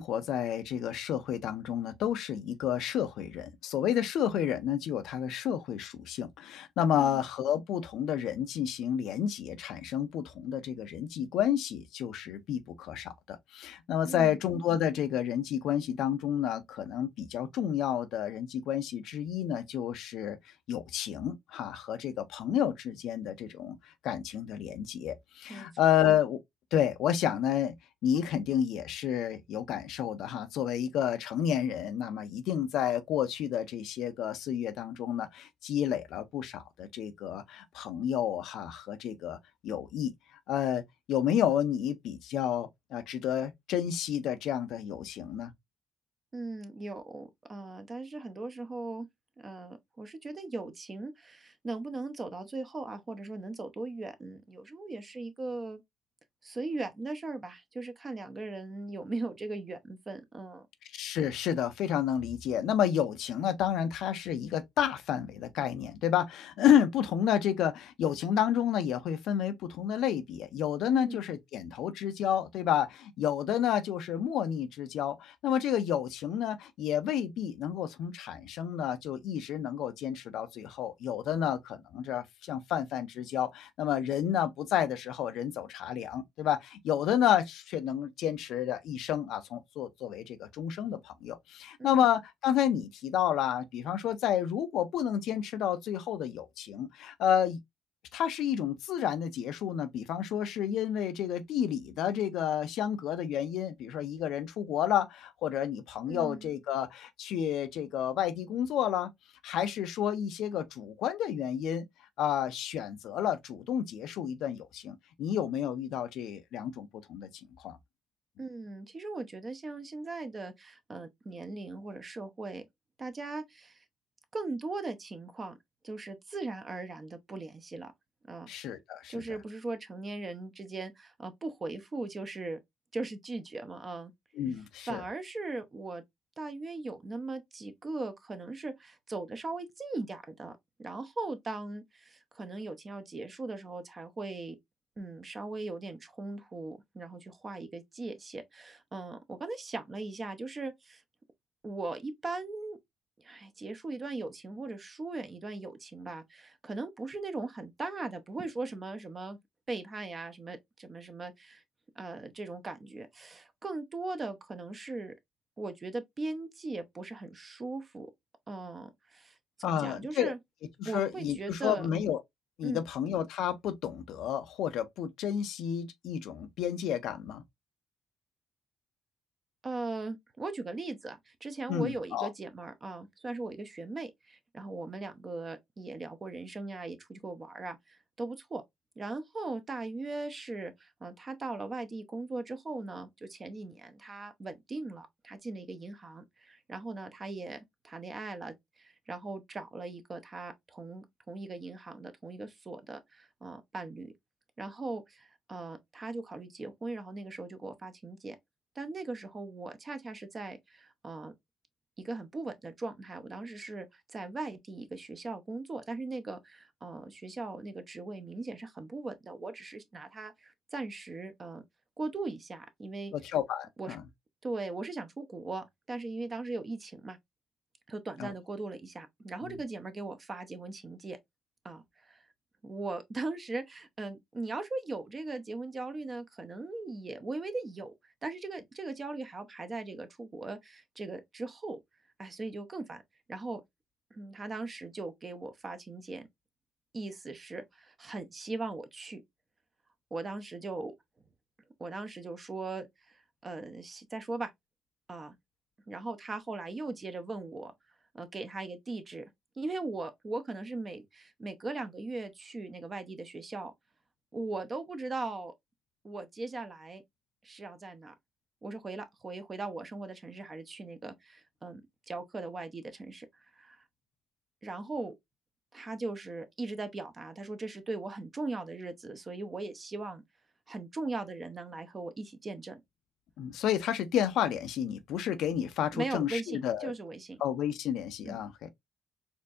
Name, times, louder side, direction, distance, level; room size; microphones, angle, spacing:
voice 1, 0.0-20.4 20.7-26.4 26.7-27.7 28.0-39.4 39.6-40.1 40.5-40.8 41.1-45.5 60.9-97.6 98.1-109.1 109.4-111.9 112.2-117.3 117.6-117.8 128.5-129.2 134.4-135.0 169.6-170.3 170.8-172.2 172.6-177.4 181.7-182.3 223.1-224.0 228.2-228.3 229.4-229.5 283.4-286.9 287.4-288.7, left 9 dB, 85° left, 0.5 m, -30 dB
voice 2, 14.0-14.4 25.5-25.7 46.3-49.1 49.4-55.8 56.4-60.6 70.9-71.2 91.8-92.0 106.1-106.5 118.4-122.6 123.0-123.8 124.3-125.5 125.8-127.9 128.3-128.5 129.1-132.6 132.9-134.1 134.9-136.0 136.4-140.5 140.8-144.6 145.0-151.0 151.6-152.8 153.2-159.4 159.7-161.6 162.0-165.1 165.6-168.1 168.5-170.4 170.8-171.9 172.6-172.8 179.6-188.6 189.0-197.6 197.8-204.1 204.6-208.3 208.8-211.3 212.0-221.6 222.0-223.1 223.8-224.0 224.4-227.2 227.9-231.2 231.6-232.2 232.6-237.9 238.2-241.8 242.2-243.0 243.3-243.6 244.1-246.3 246.9-249.2 250.1-250.9 251.8-252.9 253.4-254.5 255.1-255.4 255.9-257.7 258.1-259.2 259.6-263.7 264.3-265.5 266.0-267.0 267.4-268.1 268.6-271.8 272.1-273.3 273.5-273.8 274.6-275.1 275.7-280.2 280.7-282.8 285.9-287.4 288.2-288.4, right 3 dB, 35° right, 0.8 m, -39 dB
4.3 x 2.6 x 2.4 m
cardioid pair, 90°, 0 cm